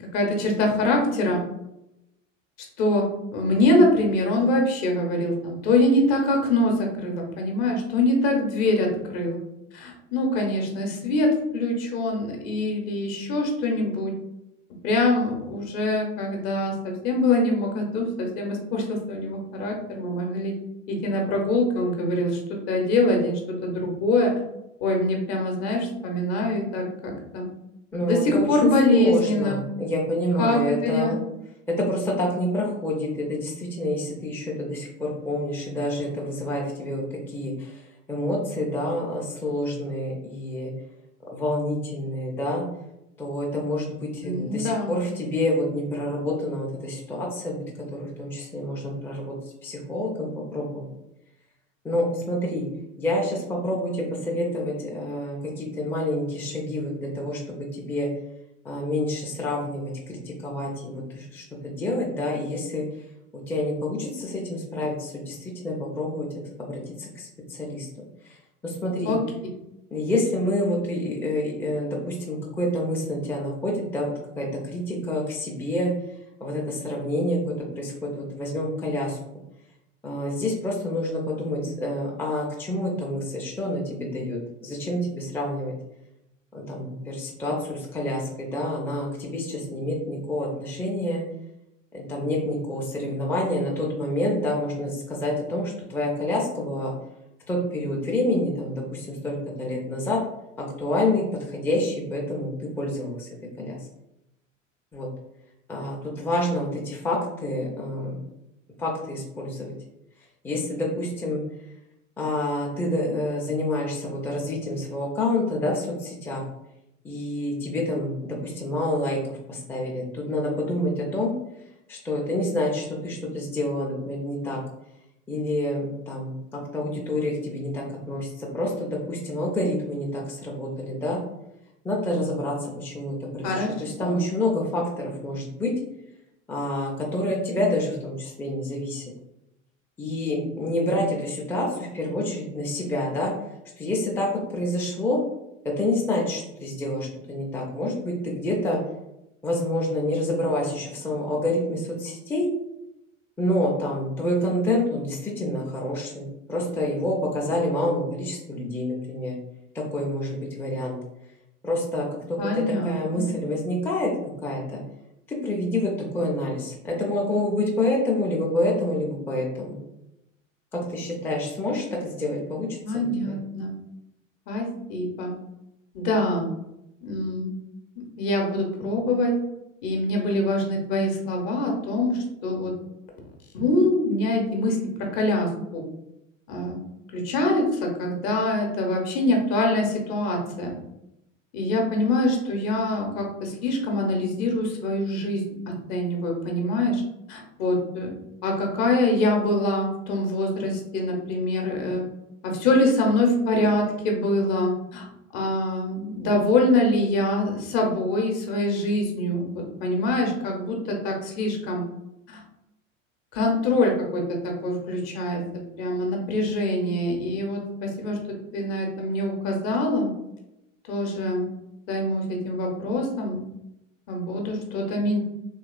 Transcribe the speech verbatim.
какая-то черта характера, что мне, например, он вообще говорил там: "То я не так окно закрыла, понимаешь, то не так дверь открыла". Ну, конечно, свет включен или еще что-нибудь. Прям уже когда совсем было невмоготу, совсем испортился у него характер, мы могли идти на прогулку, он говорил: "Что-то одел, одень что-то другое". Ой, мне прямо, знаешь, вспоминаю и так как-то до Ну, это сих пор очень болезненно. сложно. Я Как понимаю, это я это это просто так не проходит. Это действительно, если ты еще это до сих пор помнишь, и даже это вызывает в тебе вот такие эмоции, да, а, сложные и волнительные, да, то это может быть э, до сих М-да. пор в тебе вот не проработана вот эта ситуация быть, которую в том числе можно проработать с психологом, попробовать. Но смотри, я сейчас попробую тебе посоветовать, э, какие-то маленькие шаги вот для того, чтобы тебе, а, меньше сравнивать, критиковать и вот ш что-то делать, да. И если у тя не получится с этим справиться, то действительно попробовать от обратиться к специалисту. Но смотри, Окей. если мы вот, и, э, э, допустим, какая-то мысль на тя находит, да, вот какая-то критика к себе, вот это сравнение какое-то происходит, вот возьмем коляску. А, здесь просто нужно подумать, э, а к чему эта мысль, что она тебе даёт? Зачем тебе сравнивать, а, там, например, ситуацию с коляской, да? Она к тебе сейчас не имеет никакого отношения, э, там нет никакого соревнования. На тот момент, да, можно сказать о том, что твоя коляска была в тот период времени, там, допустим, столько-то лет назад, актуальной, подходящей, поэтому ты пользовалась этой коляской. Вот. А, тут важно вот эти факты, а, факты использовать. Если, допустим, а, ты д э, занимаешься вот развитием своего аккаунта, да, в соцсетях, и тебе там, допустим, мало лайков поставили, тут надо подумать о том, что это не значит, что ты что-то сделала, например, не так, или там как-то аудитория к тебе не так относится. Просто, допустим, алгоритмы не так сработали, да. Надо разобраться, почему это произошло. То есть там Хорошо. очень много факторов может быть, а, которые от тебя даже в том числе не зависят. И не брать эту ситуацию в первую очередь на себя, да. Что если так вот произошло, это не значит, что ты сделала что-то не так. Может быть, ты где-то, возможно, не разобралась еще в самом алгоритме соцсетей, но там твой контент, он действительно хороший. Просто его показали малому количеству людей, например. Такой может быть вариант. Просто как тока у тя такая Понятно. мысль возникает какая-то, ты проведи вот такой анализ. Это могло бы быть поэтому, либо поэтому, либо поэтому. Как ты считаешь, сможешь так сделать? Получится у тебя? Понятно. Спасибо. Да, м, я буду пробовать. И мне были важны твои слова о том, что вот почему у меня эти мысли про коляску, а, включаются, когда это вообще не актуальная ситуация. И я понимаю, что я как-то слишком анализирую свою жизнь, оцениваю, понимаешь? Вот, э, а какая я была в том возрасте, например, э, а всё ли со мной в порядке было, а, довольна ли я собой и своей жизнью. Вот понимаешь, как будто так слишком контроль какой-то такой включается, прямо напряжение. И вот спасибо, что ты на это мне указала. Тоже займусь этим вопросом, а, буду что-то мен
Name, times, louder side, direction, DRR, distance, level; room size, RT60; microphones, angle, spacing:
voice 1, 0.1-1.4 2.8-3.0 3.3-9.4 9.7-14.1 14.8-20.5 20.9-22.4 22.7-24.3 24.8-27.5 28.0-29.6 30.4-31.1 44.2-44.9 69.0-69.2 133.4-133.7 134.0-134.2 162.4-163.3 172.8-173.7 174.5-175.3 175.9-176.5 177.0-177.5 178.2-179.3 179.8-182.7 183.5-185.8 186.5-186.8 187.1-190.7 191.5-197.0 197.3-198.1 198.4-202.0 202.4-205.1 205.3-211.8 212.3-212.4 213.3-215.4 215.8-218.2 218.5-220.1 220.9-221.5 221.9-223.4 224.1-225.2, left 1 dB, 45° left, 1 dB, 0.9 m, -24 dB
voice 2, 27.9-31.2 31.7-40.7 41.3-42.6 43.2-47.6 47.9-49.3 49.6-50.9 51.8-52.7 53.0-58.1 58.6-62.8 63.3-66.3 66.6-67.9 68.2-68.4 68.6-69.1 69.9-75.9 76.4-79.2 80.0-85.7 86.5-91.2 91.9-96.9 97.5-100.2 100.6-103.3 103.6-103.9 104.9-105.1 105.7-108.2 108.8-109.7 110.4-111.4 112.2-116.4 117.0-121.3 121.9-124.6 125.3-131.2 131.8-135.7 136.5-139.0 140.0-143.3 143.8-144.3 144.5-145.2 145.6-148.8 149.4-152.5 153.4-159.3 159.7-161.0 161.6-164.1 164.4-164.8 165.3-169.8 170.7-173.4, left 1 dB, 5° left, -2 dB, 0.5 m, -28 dB
3.1 x 2.9 x 2.4 m, 0.86 s
figure-of-eight pair, 75°, 39 cm